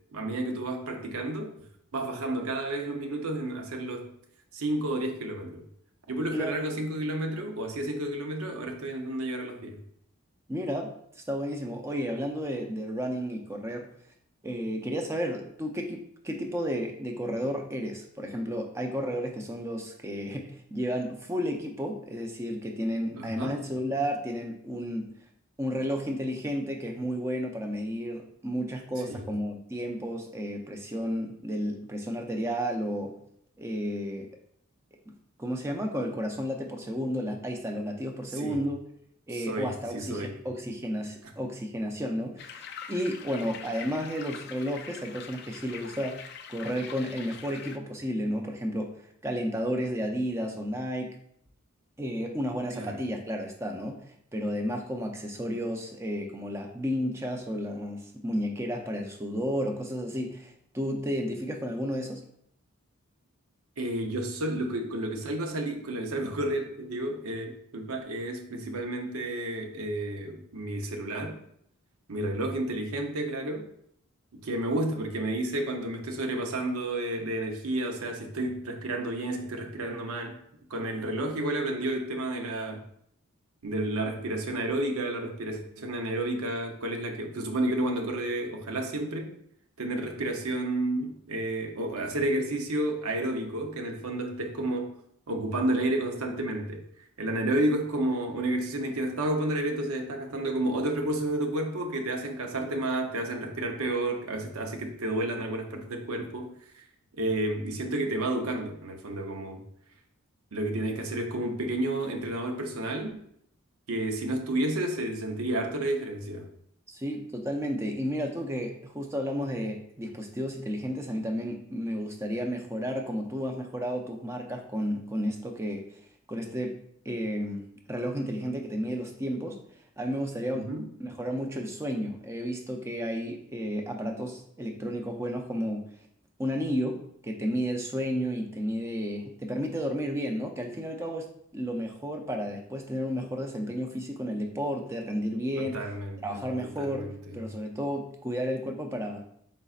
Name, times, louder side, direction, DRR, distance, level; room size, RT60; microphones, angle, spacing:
voice 1, 0.1-1.6 1.9-4.1 4.5-5.6 6.1-9.8 23.2-23.6 29.0-29.3 38.4-38.6 39.3-40.4 52.7-53.0 63.8-71.4 72.1-73.7 74.3-80.4 80.7-82.9 83.6-89.3 89.8-95.0 95.3-96.8 97.2-106.5 107.1-109.6 110.5-113.2 113.9-116.5 130.5-130.9 145.6-147.4, right 1 dB, 85° right, 3 dB, 0.7 m, -31 dB
voice 2, 10.5-10.9 11.2-13.9 14.4-25.1 25.6-33.2 33.6-34.3 35.1-35.2 35.4-38.8 39.3-48.9 49.2-51.2 52.0-54.0 54.3-62.2 116.9-125.8 126.3-126.8 127.1-129.6 130.0-130.7 131.0-135.8 136.4-141.3 141.5-145.8 146.2-149.2, equal, 10° right, 3 dB, 0.4 m, -32 dB
sound 1, 42.4-47.8, left 7 dB, 50° left, 0.3 m, -44 dB
5.2 x 3.9 x 2.4 m, 0.70 s
head